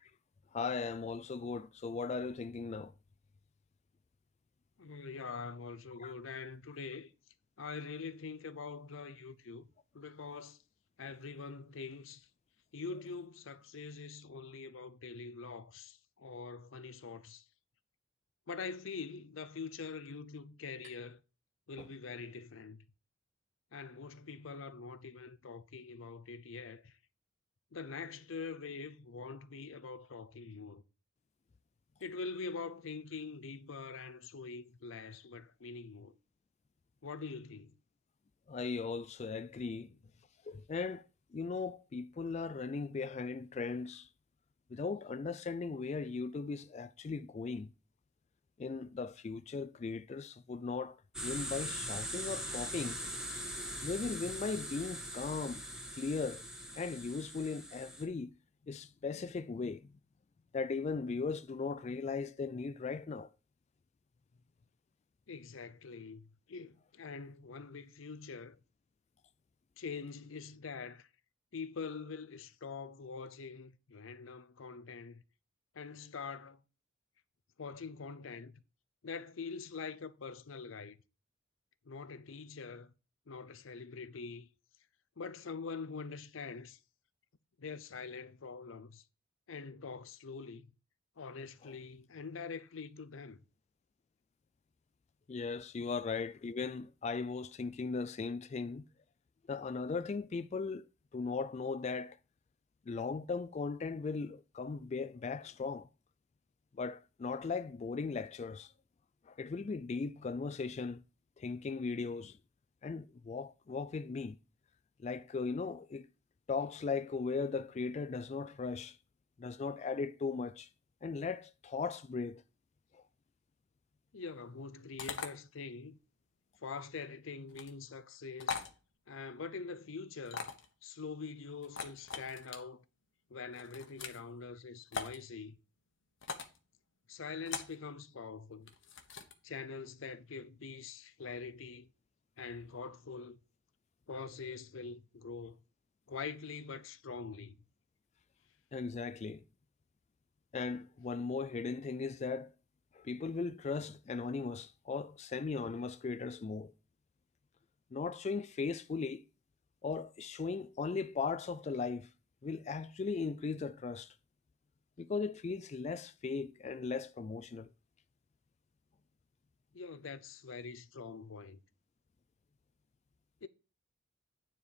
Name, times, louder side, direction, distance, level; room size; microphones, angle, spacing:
voice 1, 0.5-2.9 6.0-6.1 38.5-39.9 40.4-44.1 44.7-47.7 48.6-53.0 53.8-55.6 55.9-56.4 56.7-58.3 58.7-59.9 60.5-63.3 91.6-91.7 95.3-98.8 99.5-100.9 101.1-102.2 102.9-105.9 106.7-108.7 109.3-111.0 111.4-112.4 112.8-114.4 115.0-116.1 116.5-119.0 119.4-120.7 121.0-122.4 122.9-123.0 148.7-149.4 150.5-152.5 152.9-156.7 157.9-159.2 159.8-162.1 162.4-164.1 165.0-167.7, left 4 dB, 35° left, 0.3 m, -38 dB
voice 2, 4.8-7.1 7.6-9.7 9.9-10.6 11.0-12.3 12.7-17.4 18.5-21.2 21.7-22.8 23.7-26.9 27.7-30.8 32.0-36.2 37.0-37.8 65.3-68.6 69.8-71.1 71.5-75.2 75.7-76.6 77.6-78.5 79.0-81.0 81.9-82.9 83.3-84.5 85.2-86.8 87.6-89.0 89.5-90.7 91.2-93.4 124.1-126.0 126.6-128.6 129.1-130.5 130.8-132.8 133.3-135.6 137.1-138.7 139.4-141.9 142.4-143.4 144.1-145.6 146.1-147.6 169.7-171.6 173.4-173.5, left 5 dB, 90° left, 0.6 m, -44 dB
sound 1, 20.8-21.2 21.6-22.5, right 2 dB, 35° right, 4.3 m, -59 dB
sound 2, 51.1-58.0, equal, 5° right, 1.5 m, -41 dB
sound 3, 125.0-125.3 127.5-127.7 128.4-128.7 130.3-130.7 131.6-132.6 133.5-134.2 134.9-135.2 136.2-136.6 137.5-137.8 138.7-139.3, left 5 dB, 70° left, 1.2 m, -40 dB
9.6 x 4.5 x 5.1 m
head